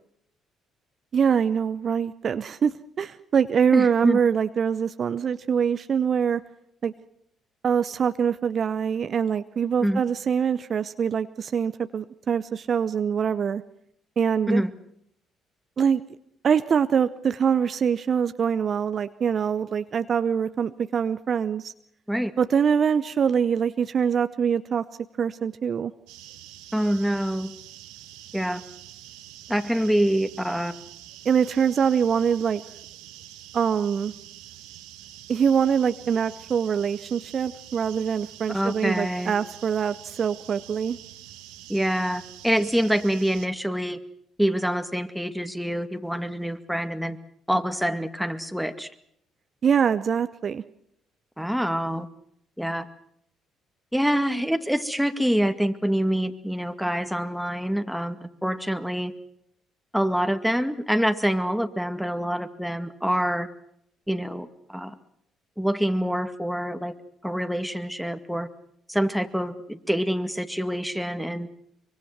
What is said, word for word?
Yeah, I know, right? That like I remember like there was this one situation where like I was talking with a guy and like we both Mhm, had the same interests. We liked the same type of types of shows and whatever. And mhm, like I thought the the conversation was going well, like, you know, like I thought we were com- becoming friends. right. But then eventually like he turns out to be a toxic person too. Oh, no. Yeah, that can be, uh And it turns out he wanted like um he wanted, like, an actual relationship rather than a friendship, and he, like, okay. asked for that so quickly. Yeah, and it seemed like maybe initially he was on the same page as you, he wanted a new friend, and then all of a sudden it kind of switched. Yeah, exactly. Wow. Yeah. Yeah, it's it's tricky, I think, when you meet, you know, guys online. Um, unfortunately, a lot of them, I'm not saying all of them, but a lot of them are, you know, uh, looking more for like a relationship or some type of dating situation. And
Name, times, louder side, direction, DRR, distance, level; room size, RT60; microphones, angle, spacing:
voice 1, 1.1-6.4 6.8-6.9 7.6-13.6 14.2-14.6 15.8-16.0 16.4-21.7 22.4-24.8 25.2-25.9 31.2-32.6 33.5-34.1 35.3-41.0 49.6-50.6, right 7 dB, 50° right, 12 dB, 0.8 m, -24 dB
voice 2, 3.7-4.2 9.8-10.0 14.5-14.7 22.1-22.3 26.7-27.5 28.3-28.6 29.5-30.8 38.5-39.3 41.7-44.0 44.4-47.2 47.5-48.9 51.4-52.1 52.6-52.9 53.9-59.1 59.9-63.5 64.1-64.9 65.6-66.9 67.2-68.5 68.9-71.5, equal, ahead, 9 dB, 2.1 m, -26 dB
sound 1, 26.1-43.5, right 13 dB, 75° right, 1.7 m, -46 dB
24.5 x 24.0 x 6.1 m, 0.71 s
hypercardioid pair, 45°, 0 cm